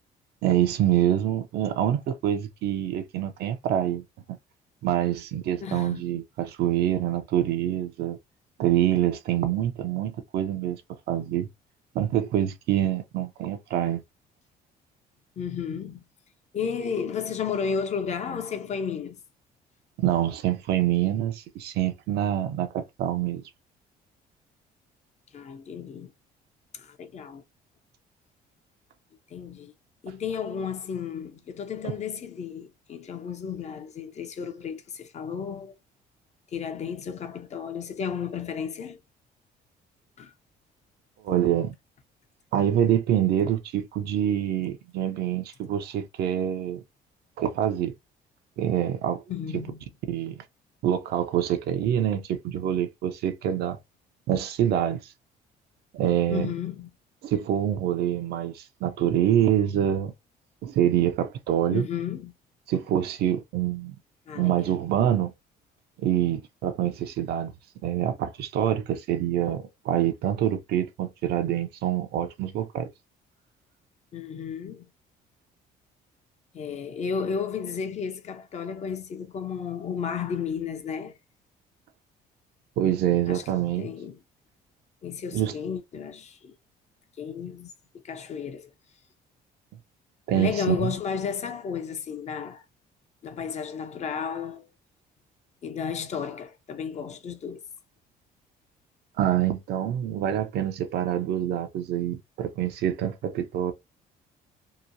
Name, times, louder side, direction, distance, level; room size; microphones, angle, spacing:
voice 1, 0.4-4.0 4.8-8.2 8.6-10.8 11.1-11.5 11.9-14.0 20.0-23.4 31.8-31.9 41.2-41.7 42.5-46.8 47.4-47.9 48.6-49.2 50.1-50.4 50.8-53.8 54.3-55.1 55.9-56.5 57.2-60.1 60.6-61.8 62.7-64.0 64.3-65.3 66.0-67.5 67.8-72.9 82.8-83.9 85.3-85.6 90.3-90.9 99.2-103.7, right 11 dB, 70° right, 0.6 m, -26 dB
voice 2, 5.6-6.0 15.4-16.0 16.5-19.2 25.3-26.1 26.7-27.4 29.3-29.7 30.0-35.7 36.5-39.0 40.2-40.3 49.3-49.8 56.3-56.9 61.7-62.3 64.3-64.6 74.1-74.8 76.5-81.1 83.3-83.4 83.8-84.2 85.0-86.5 87.2-87.7 88.0-88.7 90.3-92.6 93.2-94.7 95.6-97.6, left 6 dB, 40° left, 0.6 m, -33 dB
2.9 x 2.2 x 2.6 m
cardioid pair, 110°, 17 cm